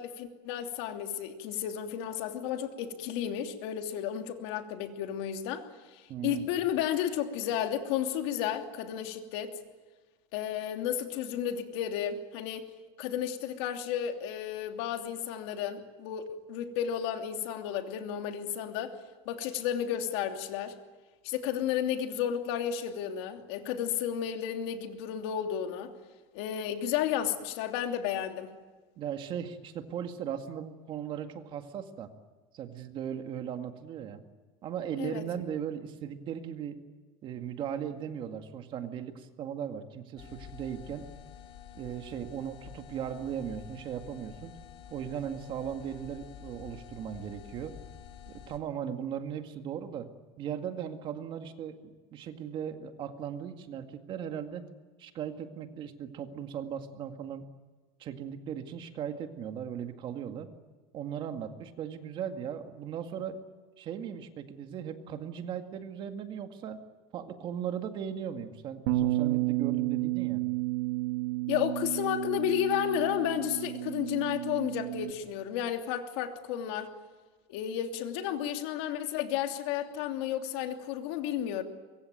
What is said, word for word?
final sahnesi, ikinci sezon final sahnesi falan çok etkiliymiş. Öyle söyle. Onu çok merakla bekliyorum o yüzden. Hmm. İlk bölümü bence de çok güzeldi. Konusu güzel. Kadına şiddet. Ee, nasıl çözümledikleri. Hani kadına şiddete karşı e, bazı insanların, bu rütbeli olan insan da olabilir, normal insan da bakış açılarını göstermişler. İşte kadınların ne gibi zorluklar yaşadığını, e, kadın sığınma evlerinin ne gibi durumda olduğunu e, güzel yansıtmışlar. Ben de beğendim. Ya şey işte polisler aslında bu konulara çok hassas da. Mesela dizide öyle, öyle anlatılıyor ya. Ama Evet. ellerinden de böyle istedikleri gibi e, müdahale edemiyorlar. Sonuçta hani belli kısıtlamalar var. Kimse suçlu değilken e, şey onu tutup yargılayamıyorsun, şey yapamıyorsun. O yüzden hani sağlam deliller e, oluşturman gerekiyor. E, tamam hani bunların hepsi doğru da bir yerden de hani kadınlar işte bir şekilde aklandığı için erkekler herhalde şikayet etmekte işte toplumsal baskıdan falan çekindikleri için şikayet etmiyorlar. Öyle bir kalıyorlar. Onları anlatmış. Bence güzeldi ya. Bundan sonra şey miymiş peki dizi? Hep kadın cinayetleri üzerine mi yoksa farklı konulara da değiniyor muymuş? Sen sosyal medyada gördüm dediydin ya. Ya o kısım hakkında bilgi vermiyorlar ama bence sürekli kadın cinayeti olmayacak diye düşünüyorum. Yani farklı farklı konular e, yaşanacak ama bu yaşananlar mesela gerçek hayattan mı yoksa hani kurgu mu bilmiyorum.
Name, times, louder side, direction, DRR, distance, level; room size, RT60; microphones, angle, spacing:
voice 1, 0.0-5.6 5.9-9.6 10.3-12.7 13.0-19.0 19.2-20.7 21.2-25.9 26.3-28.5 35.0-35.2 71.5-76.9 77.5-81.6, left 10 dB, 70° left, 5 dB, 3.0 m, -32 dB
voice 2, 6.1-6.5 29.0-32.1 32.5-34.2 34.6-36.8 37.2-41.1 41.8-44.5 44.9-47.8 48.3-50.1 50.4-54.6 55.0-57.4 58.0-60.5 60.9-63.4 63.8-66.8 67.1-70.4, right 8 dB, 35° right, 7 dB, 2.0 m, -38 dB
sound 1, 40.2-48.6, left 9 dB, 40° left, 2.6 m, -49 dB
Bass guitar, 68.9-75.1, right 17 dB, 70° right, 2.5 m, -31 dB
24.0 x 23.5 x 9.2 m, 1.3 s
cardioid pair, 170°, 14 cm